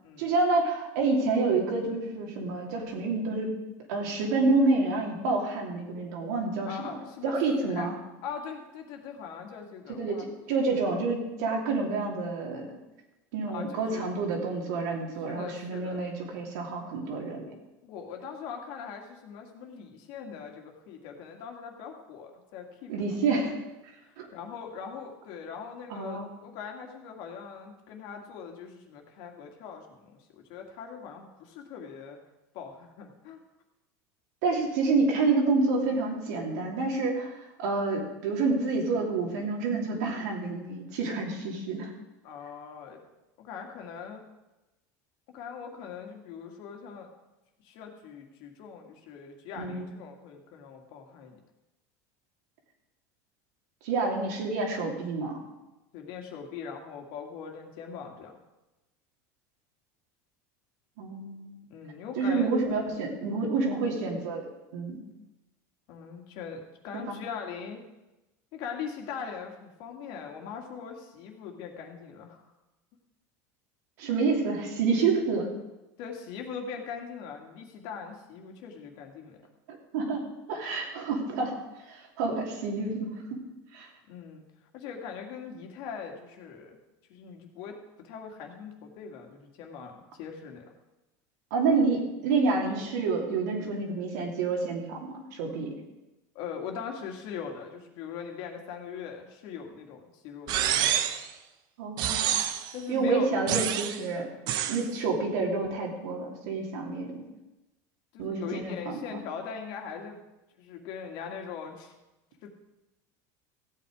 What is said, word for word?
就相当于哎，以前有一个就是什么叫什么运动，就是呃十分钟内能让你暴汗的那个运动，忘记叫什么啊，了，叫 是不是 HIIT 吗？啊啊？对对对对，好像叫这个，对对对，嗯，就就这种，就是加各种各样的那啊，种高强就是度的动作让你做，然后是的，十分钟内是的。就可以消耗很多热量。我我当时好像看的还是什么什么李现的这个 hit，可能当时他比较火，在 Keep 李里面。现然后然后对，然后那个啊，我感觉他这个好像跟他做的就是什么开合跳什么东西，我觉得他这好像不是特别爆汗。但是其实你看那个动作非常简单，但是呃，比如说你自己做个五分钟，真的就大汗淋漓、气喘吁吁的。啊，我感觉可能，我感觉我可能就比如说像需要举举重，就是举哑铃这种会更让我爆汗一点。举哑铃你是练手臂吗？对，练手臂，然后包括练肩膀这样。哦，嗯，因为我就是你为什么感觉，要选？你为为什么会选择嗯嗯，选感觉举哑铃，你感觉力气大一点很方便。我妈说我洗衣服变干净了。什么意思？洗衣服？对，洗衣服都变干净了，你力气大，你洗衣服确实就干净了呀。好吧，好吧，洗衣服。嗯，而且感觉跟仪态就是就是你就不会不太会含胸驼背了，就是肩膀结实那样。哦，那你练哑铃是有有练出那个明显肌肉线条吗？手臂？呃，我当时是有的，就是比如说你练个三个月是有那种肌肉的，哦，但是因为我也想练，没有，就是因为手臂的肉太多了，所以想练。如就是果是健身有一点房的话，线条，但应该还是就是跟人家那种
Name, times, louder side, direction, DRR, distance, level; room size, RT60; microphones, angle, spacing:
voice 1, 0.2-3.5 3.9-6.7 7.2-7.9 10.0-12.8 13.3-17.5 22.9-23.5 24.2-24.3 25.9-26.3 34.4-41.9 49.6-49.8 53.8-55.4 61.0-61.5 62.2-64.5 64.7-65.0 66.9-67.2 74.0-75.5 79.7-81.5 81.9-83.4 83.7-83.9 91.5-95.7 101.8-102.3 102.9-104.3 104.7-107.2 108.2-109.2, right 3 dB, 80° right, 0 dB, 3.0 m, -28 dB
voice 2, 6.6-7.4 7.7-7.9 8.2-10.3 13.5-14.1 15.2-16.0 17.8-23.0 24.0-32.2 32.5-33.4 42.2-43.0 43.4-44.2 45.3-47.1 47.6-51.4 55.9-58.3 61.7-62.5 65.9-67.8 68.5-72.4 76.0-79.4 84.1-84.4 84.7-86.8 87.1-87.8 88.0-90.7 96.3-100.5 102.7-103.3 104.5-104.8 108.1-110.2 110.6-111.9 112.4-112.5, left 6 dB, 65° left, 2 dB, 2.2 m, -41 dB
sound 1, 100.5-101.3 102.0-102.7 103.5-104.0 104.5-104.8, right 10 dB, 55° right, 0.9 m, -27 dB
15.0 x 8.6 x 4.9 m, 1.0 s
supercardioid pair, 135°, 9 cm